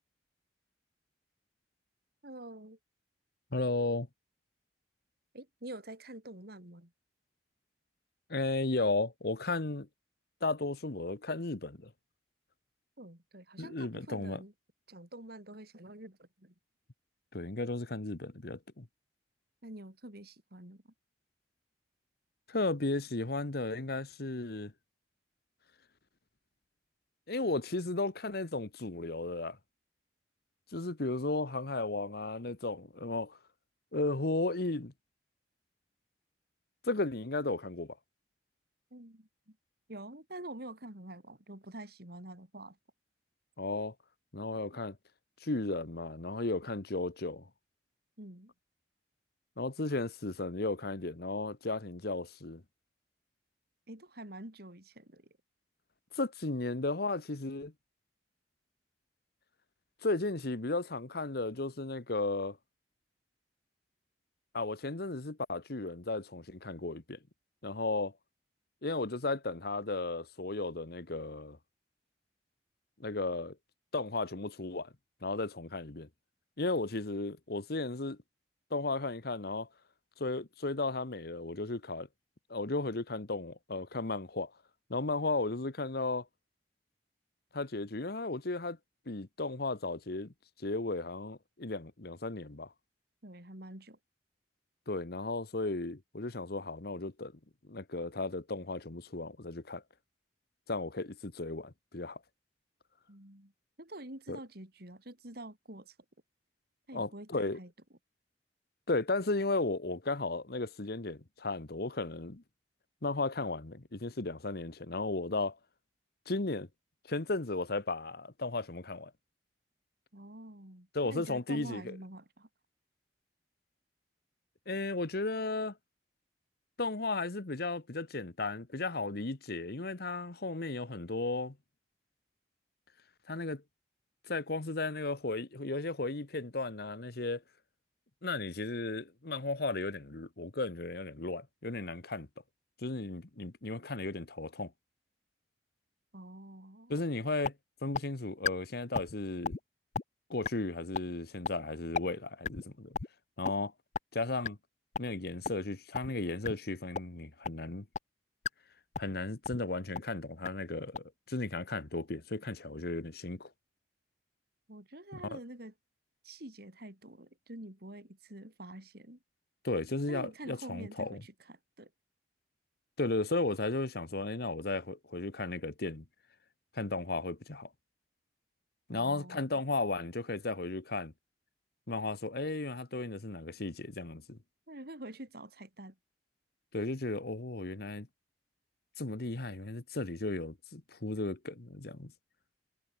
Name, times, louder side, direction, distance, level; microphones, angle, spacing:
voice 1, 2.2-2.8 5.3-6.9 13.0-14.5 14.9-16.5 19.6-20.8 38.9-39.6 39.9-42.8 44.5-44.6 48.2-48.5 53.9-55.3 93.2-94.0 103.1-103.5 103.8-105.9 106.9-107.3 107.5-107.7 120.1-122.5 146.1-147.0 164.7-165.7 166.2-169.2 170.1-171.9 178.9-179.4 184.7-186.0, right 1 dB, 60° right, 4.8 m, -47 dB
voice 2, 3.5-4.1 8.3-9.9 10.4-11.9 13.6-14.4 17.3-18.9 22.5-24.7 27.3-29.6 30.7-33.4 33.9-34.9 36.8-38.0 43.6-43.9 44.3-45.0 45.4-47.5 49.6-52.6 56.1-57.7 60.0-62.6 64.5-67.2 67.6-68.1 68.8-71.6 73.0-73.6 73.9-74.9 75.2-76.1 76.6-78.2 78.7-79.7 80.2-82.1 82.5-84.5 84.9-86.3 87.5-88.8 89.1-90.3 90.6-92.7 94.9-97.3 97.7-99.8 100.7-102.2 104.3-104.4 106.9-107.6 108.9-112.4 113.0-115.6 116.3-116.7 117.1-119.1 120.9-122.0 124.7-125.8 126.8-131.6 133.3-133.6 134.3-137.4 138.2-142.3 142.8-144.7 146.9-147.5 147.8-149.6 150.3-153.0 153.4-153.7 154.1-154.6 155.0-157.9 159.0-163.5 165.1-165.4 169.6-171.2 173.0-176.0 176.7-177.7 178.9-181.1 181.9-184.4 186.7-188.1 189.0-192.1, left 2 dB, 60° left, 1.3 m, -35 dB
sound 1, 147.0-147.1 147.4-147.5 147.9-148.0 148.4-148.5 148.9-149.1 149.4-149.6 149.9-150.0 150.4-150.5 150.9-151.0 151.4-151.5 151.9-152.0 152.4-152.6 152.9-153.1 153.4-153.5 153.9-154.0 154.4-154.5 154.9-155.0 155.4-155.5 155.9-156.1 156.4-156.5 156.9-157.0 157.4-157.5 157.9-158.0 158.4-158.5 158.9-159.1 159.4-159.6 159.9-160.0 160.4-160.5 160.9-161.0, left 6 dB, 40° left, 0.6 m, -32 dB
head